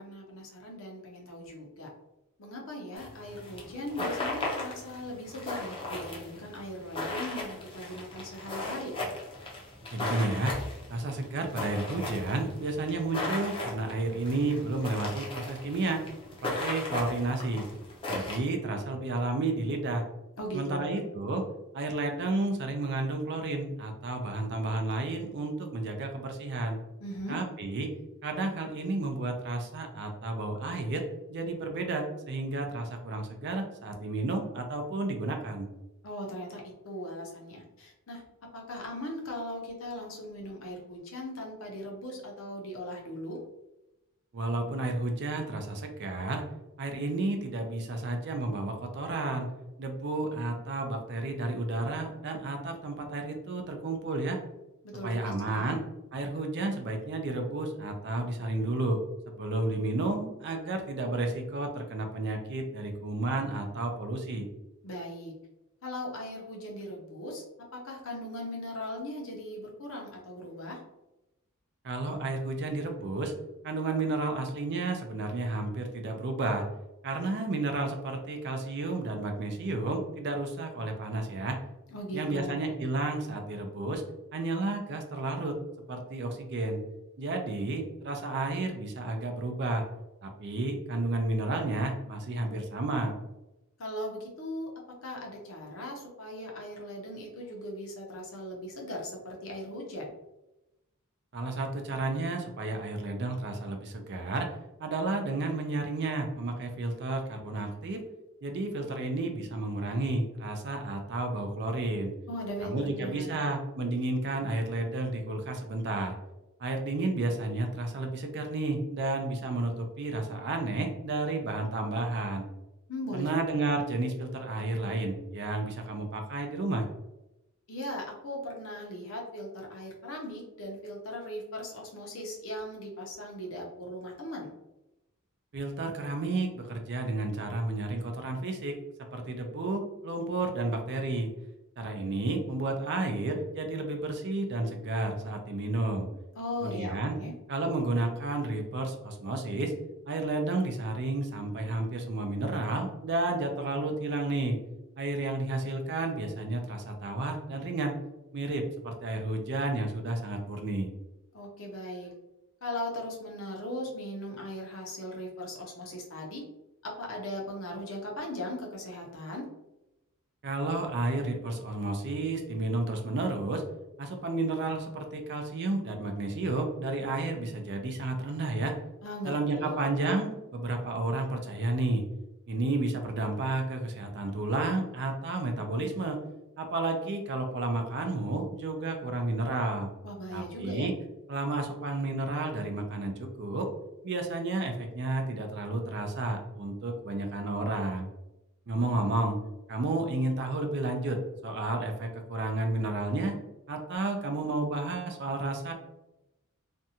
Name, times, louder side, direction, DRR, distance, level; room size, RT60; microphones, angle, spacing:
voice 1, 0.0-1.9 2.4-8.9 20.4-21.1 27.0-27.4 36.0-38.2 38.5-43.4 54.8-55.7 64.8-65.3 65.8-67.4 67.7-70.8 81.9-82.7 93.8-100.1 112.3-113.5 122.9-123.4 127.7-134.5 146.4-147.3 161.3-162.1 162.6-166.4 166.8-169.5 179.0-179.8 190.0-190.9, left 1 dB, 65° left, 0 dB, 0.7 m, -39 dB
sound 1, 3.0-18.4, left 2 dB, 25° left, 0.6 m, -37 dB
voice 2, 9.9-10.6 10.9-16.0 16.4-17.6 18.1-20.0 20.5-21.4 21.7-26.8 27.3-27.9 28.2-31.0 31.3-35.7 44.3-46.5 46.8-49.5 49.8-54.4 55.0-55.8 56.1-59.0 59.3-64.5 71.8-73.3 73.6-76.7 77.0-81.6 82.1-84.0 84.3-85.6 85.9-86.8 87.2-89.8 90.2-93.1 101.3-104.5 104.8-108.0 108.4-112.1 112.6-116.2 116.6-122.4 123.1-126.9 135.5-138.8 139.1-141.3 141.8-146.1 146.6-147.2 147.5-149.7 150.1-154.6 155.0-158.0 158.3-160.9 170.4-173.6 174.0-178.8 179.2-182.0 182.5-186.2 186.6-189.9 190.3-190.9 191.3-193.7 194.0-198.1 198.7-199.4 199.7-203.3 203.7-205.7, right 2 dB, 55° right, 5 dB, 0.4 m, -31 dB
2.6 x 2.3 x 2.7 m, 0.93 s
head